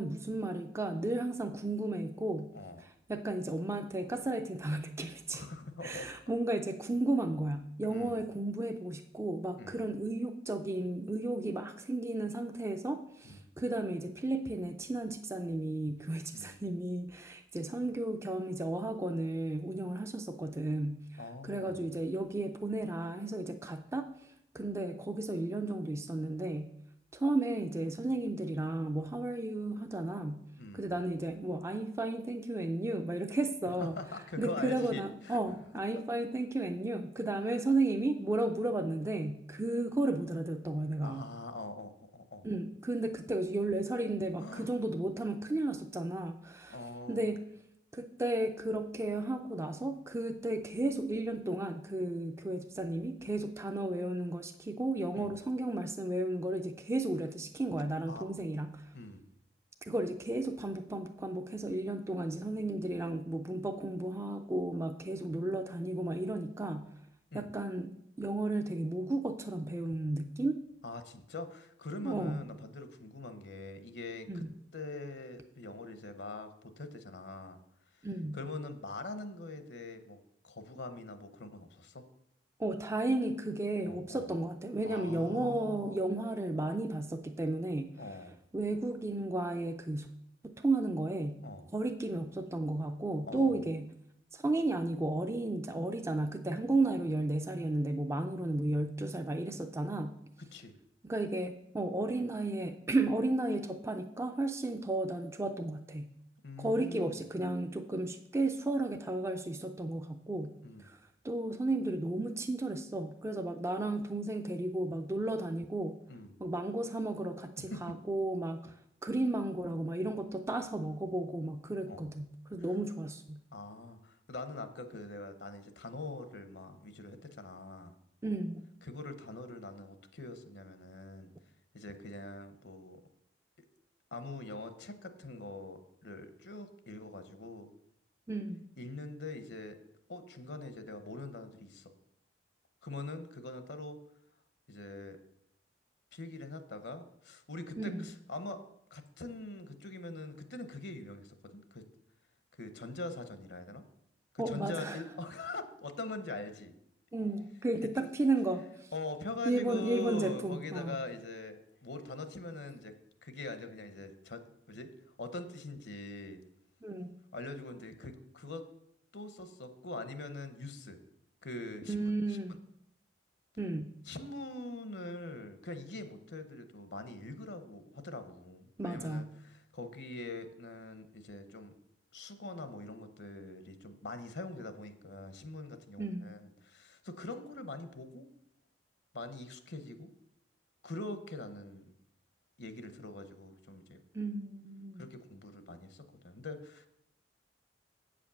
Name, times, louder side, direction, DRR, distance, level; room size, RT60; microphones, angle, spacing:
voice 1, 0.0-2.5 3.1-5.4 5.8-26.7 27.1-30.4 30.7-34.0 34.4-41.2 42.4-46.8 47.1-47.4 47.9-58.8 59.9-66.9 67.3-70.6 72.0-72.4 74.3-74.5 78.0-78.4 82.6-87.9 88.5-90.1 90.4-91.4 91.7-93.9 94.3-100.2 101.0-106.1 106.6-110.5 110.8-111.0 111.2-116.0 116.4-118.7 119.0-123.4 128.2-128.6 138.3-138.6 147.8-147.9 154.4-155.0 157.1-158.9 159.4-161.0 166.8-167.2 171.9-172.6 173.6-173.9 178.8-179.3 186.0-186.3 194.1-195.0, right 2 dB, 15° right, 6 dB, 0.4 m, -34 dB
voice 2, 2.5-2.8 5.3-6.1 7.9-8.2 9.6-9.8 13.2-13.4 16.3-16.5 21.2-21.8 30.6-30.9 33.8-35.4 35.9-36.0 41.0-42.4 44.4-44.7 46.7-47.3 55.1-55.3 58.1-58.2 58.9-59.3 67.3-67.5 70.8-74.5 74.7-77.6 78.3-80.2 80.4-82.1 83.8-84.3 84.8-86.0 88.0-88.4 91.4-91.7 93.3-93.7 100.4-100.7 106.4-107.2 110.6-110.9 116.1-116.4 117.6-118.0 121.9-122.0 123.5-127.9 128.8-131.3 131.7-133.0 134.1-137.7 138.8-139.8 140.1-141.9 142.8-144.0 144.7-145.2 146.1-148.6 148.9-151.9 152.5-153.8 154.3-156.7 158.0-158.1 158.9-162.9 163.2-164.9 165.2-166.4 167.3-168.7 169.1-171.0 171.4-172.4 174.1-181.7 182.1-188.3 189.1-190.1 190.8-191.9 192.6-194.0 195.0-196.9, left 2 dB, 70° left, 10 dB, 0.9 m, -43 dB
8.2 x 5.1 x 6.9 m, 0.76 s
head